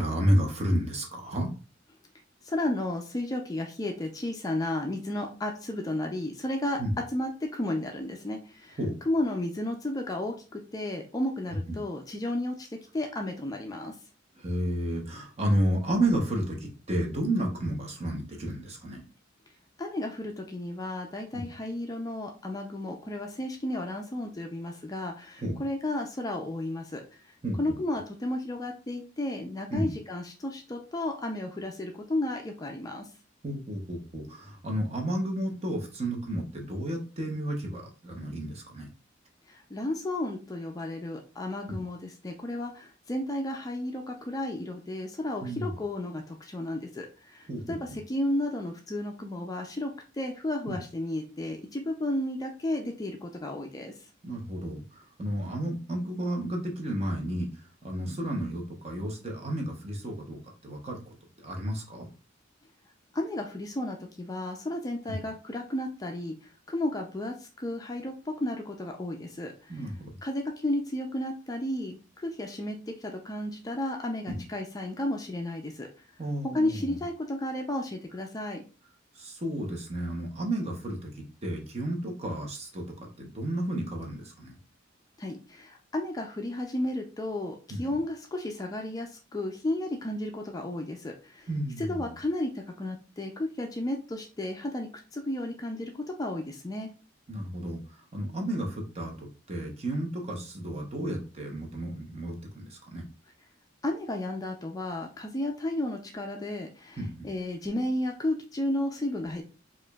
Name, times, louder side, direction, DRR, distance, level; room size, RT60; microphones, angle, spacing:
voice 1, 0.0-1.5 6.8-7.0 8.8-8.9 11.5-11.8 14.4-19.0 21.3-21.5 25.4-25.6 27.4-27.6 29.7-29.9 33.4-38.9 41.7-41.8 45.4-45.7 47.5-47.8 50.7-50.8 54.2-57.5 57.8-61.0 61.4-62.1 65.1-65.2 69.7-70.1 74.3-74.4 76.2-77.0 79.1-84.6 87.7-87.8 91.5-92.1 97.3-97.8 98.1-103.0 107.0-107.3, right 1 dB, 35° right, 1 dB, 0.7 m, -31 dB
voice 2, 2.4-6.8 7.1-8.8 9.1-12.7 12.9-13.9 19.8-27.0 27.6-33.0 39.5-49.9 50.2-53.9 63.1-66.4 66.7-69.8 70.2-72.8 73.0-75.9 76.5-78.6 85.2-91.5 91.8-96.9 103.8-109.4, left 1 dB, 20° left, 3 dB, 0.4 m, -33 dB
4.8 x 2.5 x 2.3 m, 0.34 s
head